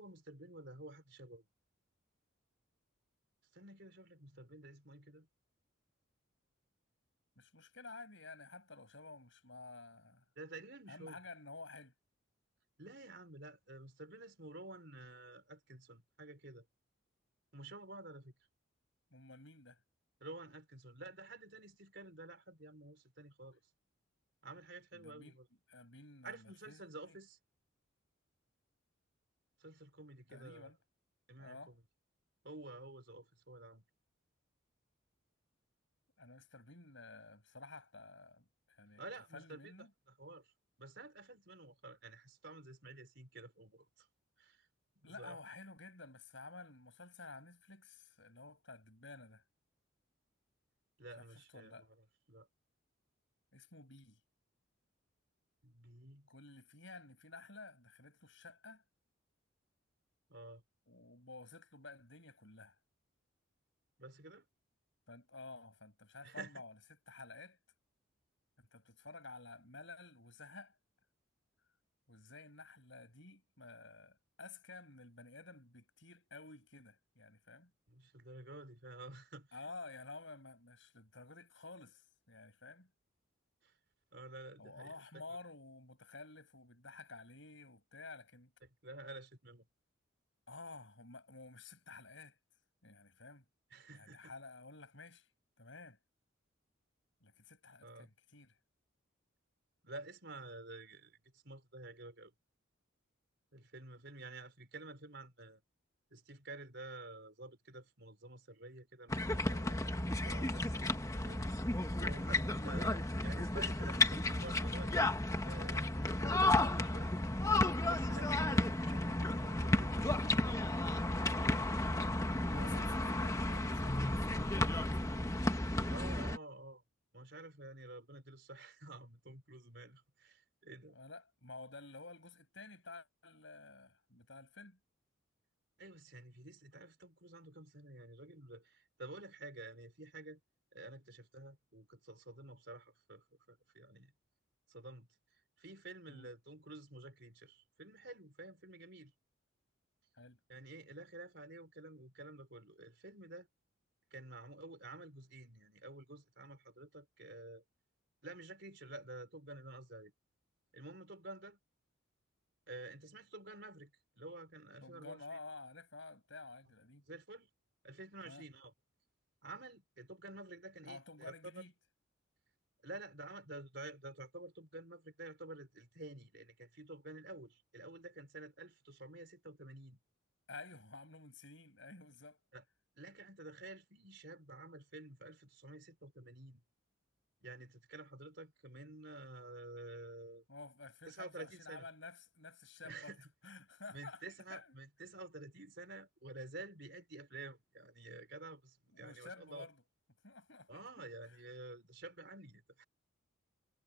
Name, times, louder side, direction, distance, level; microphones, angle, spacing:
voice 1, 0.0-1.5 3.5-5.3 10.4-11.2 12.8-16.7 17.5-18.3 20.2-23.6 24.4-25.5 26.2-27.4 29.6-30.7 31.3-31.8 32.4-33.8 39.0-39.9 40.2-40.5 40.8-44.1 44.4-44.7 45.0-45.4 51.0-51.9 52.3-52.5 55.6-56.3 60.3-60.6 64.0-64.4 66.2-66.6 77.9-79.6 83.6-83.7 84.1-85.0 88.8-89.7 93.7-94.3 97.8-98.1 99.8-102.3 103.5-105.6 106.1-111.5 112.0-115.0 115.4-117.1 117.8-120.7 122.5-123.0 125.9-126.8 127.1-131.0 135.8-140.4 140.7-144.1 144.7-149.1 150.5-153.5 154.1-157.6 158.2-160.1 160.7-161.6 162.7-165.4 167.1-167.5 167.8-168.7 169.4-171.6 172.8-180.0 182.5-182.6 183.0-186.6 187.4-190.4 191.1-191.9 192.8-193.2 193.9-199.7 200.7-202.8, right 2 dB, 55° right, 5.4 m, -51 dB
voice 2, 7.4-10.2 10.9-11.9 19.1-19.8 24.9-25.4 25.7-27.2 30.3-30.8 31.4-31.7 36.2-39.0 39.3-39.9 45.0-49.4 51.2-51.9 53.5-54.2 56.3-58.8 60.9-62.8 65.1-66.8 67.1-67.6 68.6-70.8 72.1-77.7 79.5-82.9 84.6-88.5 90.5-92.4 92.8-93.4 93.9-95.3 95.6-96.0 97.2-98.6 122.5-125.3 130.9-134.8 146.1-146.3 150.2-150.4 164.8-167.0 168.2-168.4 170.9-171.7 180.5-182.4 190.5-193.2 193.4-194.7 198.9-199.8 200.2-201.4, left 3 dB, 65° left, 7.5 m, -52 dB
sound 1, 109.1-126.4, left 2 dB, 15° left, 1.4 m, -33 dB
head